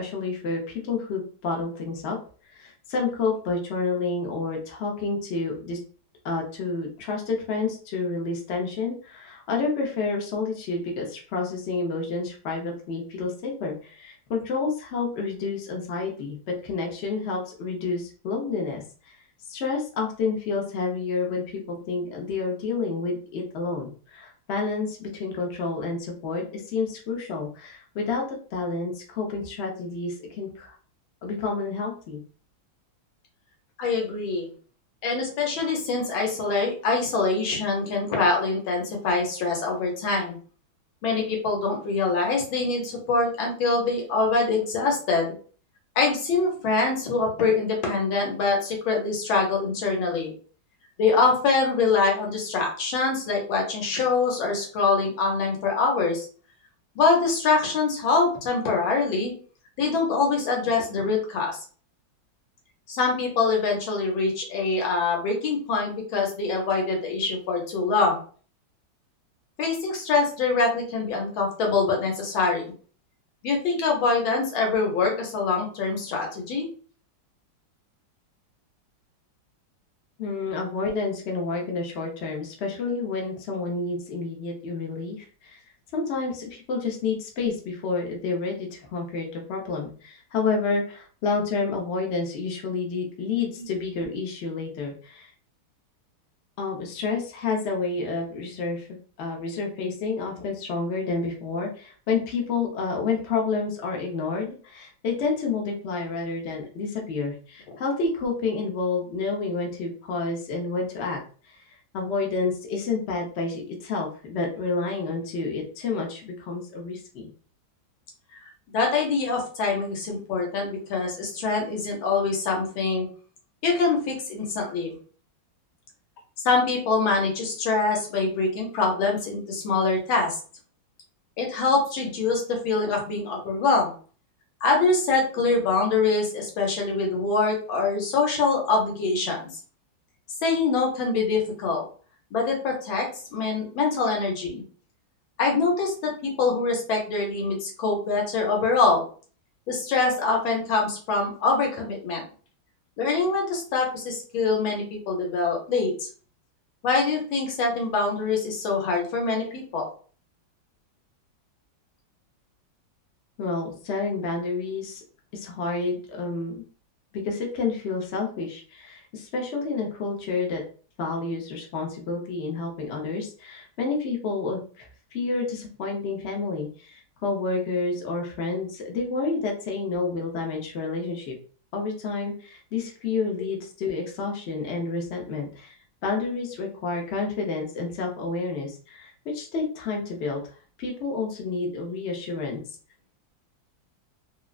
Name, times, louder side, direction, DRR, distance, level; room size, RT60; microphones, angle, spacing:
voice 1, 0.0-2.2 2.5-5.8 6.2-16.4 16.6-19.2 19.5-30.7 31.2-32.2 80.2-85.2 85.4-85.6 85.9-95.3 96.6-98.9 99.2-111.2 111.9-117.3 163.4-165.0 165.3-166.6 167.1-170.6 171.0-174.9 175.1-181.3 181.7-185.7 186.0-190.4 190.8-192.6, left 4 dB, 65° left, 0 dB, 0.6 m, -29 dB
voice 2, 33.8-34.5 35.0-40.4 41.0-45.3 46.0-50.3 51.0-56.3 56.9-59.3 59.8-61.6 62.9-68.2 69.6-72.7 73.4-76.7 93.6-93.7 107.7-107.8 118.7-123.1 123.6-124.9 126.4-130.3 131.4-133.9 134.6-139.5 140.4-141.8 142.3-144.6 145.4-149.0 149.7-152.2 153.0-156.1 156.8-159.9, left 4 dB, 85° left, 1 dB, 1.7 m, -24 dB
3.6 x 2.1 x 2.3 m, 0.40 s
omnidirectional pair, 2.1 m